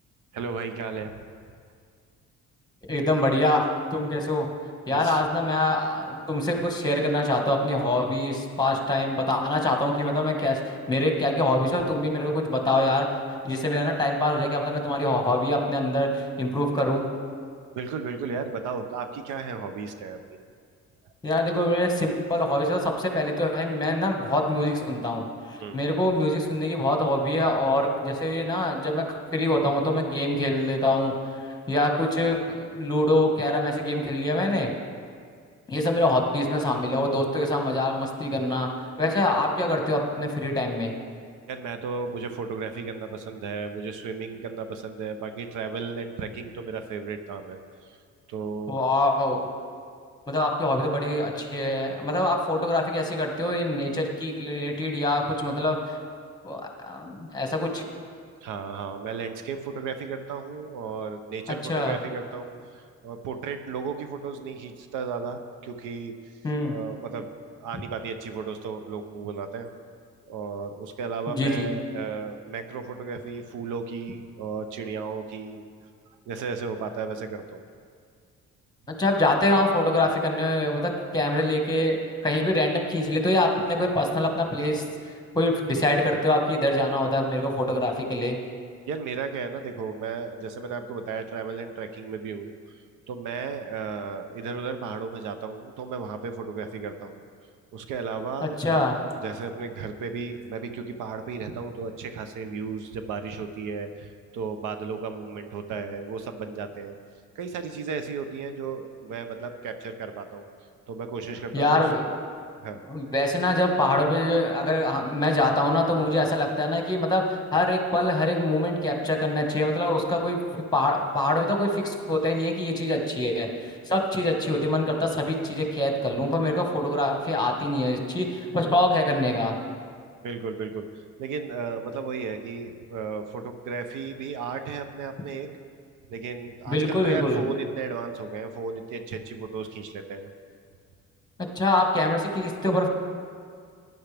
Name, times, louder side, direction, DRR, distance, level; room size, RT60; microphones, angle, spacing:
voice 1, 0.3-1.2 4.9-5.2 17.8-20.2 25.6-25.8 41.5-48.0 48.3-48.9 58.4-66.1 66.4-67.3 67.5-69.7 70.3-75.7 76.1-77.7 88.8-97.2 97.7-98.8 99.2-107.0 107.3-110.5 110.9-111.8 112.6-112.8 130.2-130.8 131.2-135.5 136.1-140.3, right 5 dB, 85° right, 8 dB, 0.8 m, -34 dB
voice 2, 2.9-3.6 3.9-4.5 4.9-10.6 10.9-13.1 13.4-17.0 21.2-25.2 25.5-31.1 31.4-34.7 35.7-38.7 39.0-40.9 48.7-49.5 50.3-55.9 56.4-57.9 61.7-61.9 66.4-66.7 71.3-71.7 78.9-82.0 82.2-84.8 85.3-88.4 98.4-99.0 111.5-112.1 112.9-120.4 120.7-129.6 136.7-137.4 141.5-142.9, left 1 dB, 15° left, 2 dB, 1.5 m, -24 dB
14.0 x 10.5 x 3.4 m, 2.1 s
cardioid pair, 100°, 30 cm